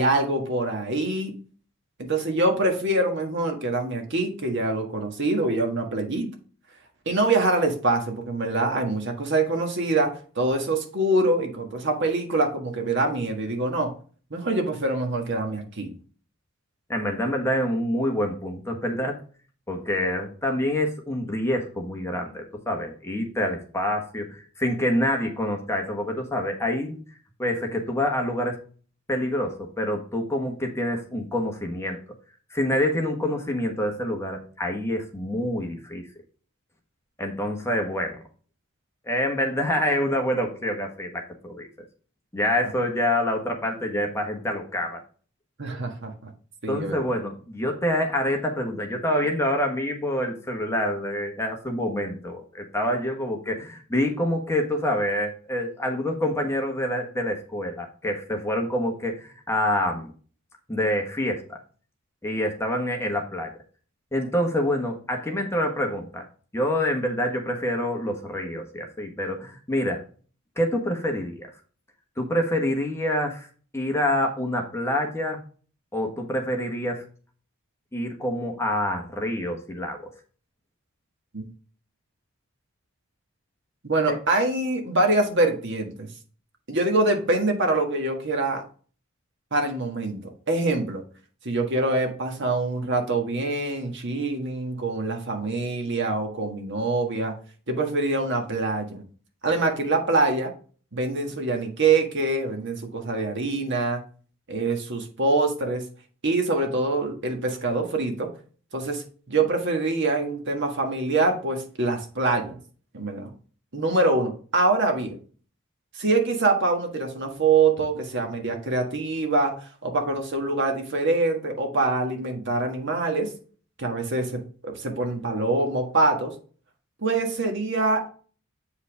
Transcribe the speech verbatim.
algo por ahí. Entonces yo prefiero mejor quedarme aquí, que ya lo he conocido, ir a una playita. Y no viajar al espacio, porque en verdad hay muchas cosas desconocidas, todo es oscuro y con toda esa película como que me da miedo. Y digo, no, mejor yo prefiero mejor quedarme aquí. En verdad, en verdad es un muy buen punto, es verdad, porque también es un riesgo muy grande, tú sabes, irte al espacio sin que nadie conozca eso, porque tú sabes, hay veces que tú vas a lugares peligrosos, pero tú como que tienes un conocimiento. Si nadie tiene un conocimiento de ese lugar, ahí es muy difícil. Entonces, bueno, en verdad es una buena opción así, la que tú dices. Ya eso, ya la otra parte ya es para gente alocada. Sí, Entonces, yo- bueno, yo te haré esta pregunta. Yo estaba viendo ahora mismo el celular eh, hace un momento. Estaba yo como que, vi como que, tú sabes, eh, algunos compañeros de la, de la escuela que se fueron como que a, de fiesta y estaban en, en la playa. Entonces, bueno, aquí me entró la pregunta. Yo, en verdad, yo prefiero los ríos y así, pero mira, ¿qué tú preferirías? ¿Tú preferirías ir a una playa o tú preferirías ir como a ríos y lagos? Bueno, hay varias vertientes. Yo digo depende para lo que yo quiera para el momento. Ejemplo, si yo quiero eh, pasar un rato bien, chilling, con la familia o con mi novia, yo preferiría una playa. Además que en la playa venden su yaniqueque, venden su cosa de harina, eh, sus postres y sobre todo el pescado frito. Entonces, yo preferiría en tema familiar, pues las playas, en verdad. Número uno. Ahora bien. Si es quizá para uno tirarse una foto que sea media creativa, o para conocer un lugar diferente, o para alimentar animales, que a veces se, se ponen palomos, patos, pues sería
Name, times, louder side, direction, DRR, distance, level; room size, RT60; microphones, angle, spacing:
voice 1, 0.0-1.3 2.0-6.3 7.0-13.9 14.3-15.9 45.6-46.3 46.6-47.0 81.3-81.5 83.8-86.1 86.7-88.6 89.5-91.0 91.4-97.3 97.7-99.0 99.4-100.5 100.9-104.0 104.5-105.9 106.2-108.3 108.7-112.6 112.9-113.3 113.7-115.2 116.0-119.5 119.8-123.3 123.8-126.3 127.0-128.1, right 2 dB, 60° right, 4 dB, 1.6 m, -24 dB
voice 2, 16.9-19.2 19.7-27.0 27.4-28.6 29.1-32.0 32.5-36.1 37.2-38.2 39.0-41.7 42.3-45.0 46.7-60.1 60.7-61.6 62.2-63.5 64.1-66.2 66.5-70.0 70.6-71.5 72.2-73.5 73.7-75.4 75.9-77.0 77.9-80.1 84.1-84.2, left 1 dB, 15° left, 2 dB, 1.3 m, -26 dB
8.1 x 5.0 x 3.5 m, 0.40 s
head